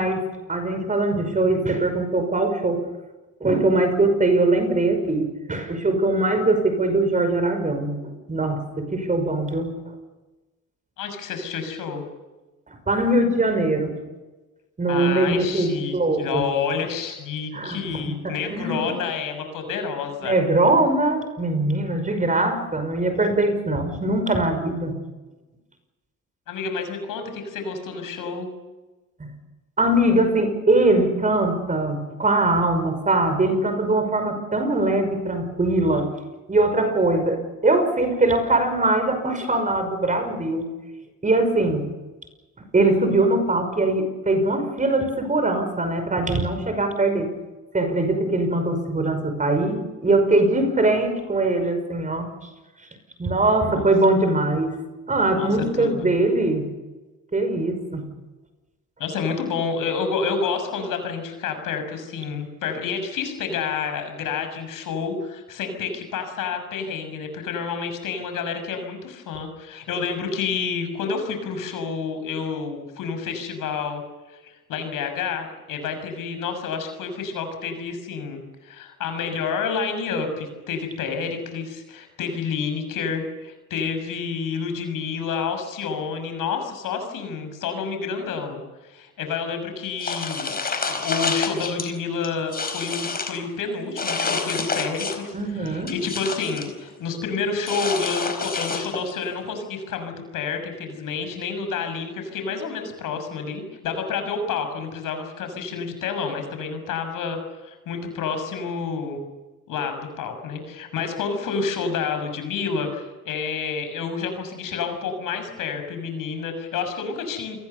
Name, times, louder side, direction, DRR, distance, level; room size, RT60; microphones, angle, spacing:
voice 1, 0.0-2.8 3.4-9.7 12.7-14.0 14.8-16.4 17.5-18.9 20.2-25.0 29.2-29.3 29.8-36.1 36.5-40.7 41.2-41.9 42.7-47.3 47.7-52.3 53.2-54.8 55.1-56.7 57.3-58.1 95.3-95.9, right 2 dB, 25° right, 7 dB, 5.7 m, -22 dB
voice 2, 11.0-12.0 14.9-20.3 26.5-28.5 53.6-53.9 55.3-55.5 55.8-56.1 59.0-74.0 74.3-90.6 90.9-109.2 109.7-117.6, left 5 dB, 80° left, 6 dB, 6.5 m, -29 dB
sound 1, 90.0-91.9 92.2-93.4 94.0-95.3 95.7-96.7 97.6-99.2, left 4 dB, 30° left, 4.6 m, -28 dB
28.0 x 21.5 x 6.9 m, 1.2 s
cardioid pair, 115°, 32 cm